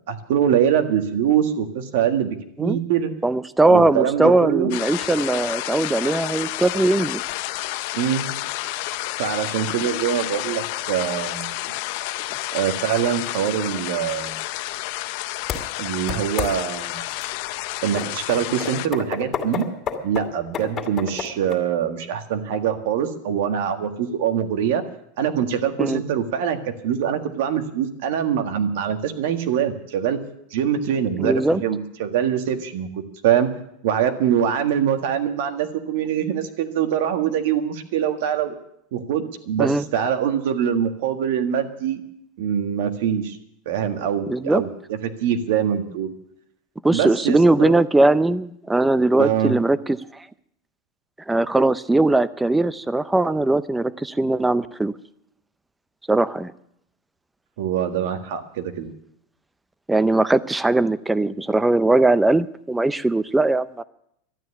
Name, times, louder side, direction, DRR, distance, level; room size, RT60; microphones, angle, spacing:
voice 1, 0.1-3.1 3.7-4.7 7.9-8.3 9.2-11.5 12.5-14.3 15.8-17.0 17.8-19.6 20.0-24.8 25.2-30.2 30.5-33.5 33.8-38.5 38.9-42.0 42.4-43.4 43.6-46.1 46.9-47.7 49.2-49.6 57.6-58.9, right 9 dB, 70° right, 8 dB, 1.6 m, -23 dB
voice 2, 3.2-7.2 25.8-26.0 31.2-31.6 39.6-39.9 44.3-44.6 46.8-50.0 51.3-54.9 56.1-56.5 59.9-63.8, right 2 dB, 5° right, 16 dB, 0.5 m, -19 dB
sound 1, 4.7-18.9, left 17 dB, 55° left, 0.6 m, -30 dB
sound 2, 15.5-15.6 16.1-16.5 17.2-17.3 18.0-21.6, left 7 dB, 25° left, 2.5 m, -29 dB
12.5 x 9.4 x 9.9 m, 0.76 s
supercardioid pair, 150°, 0 cm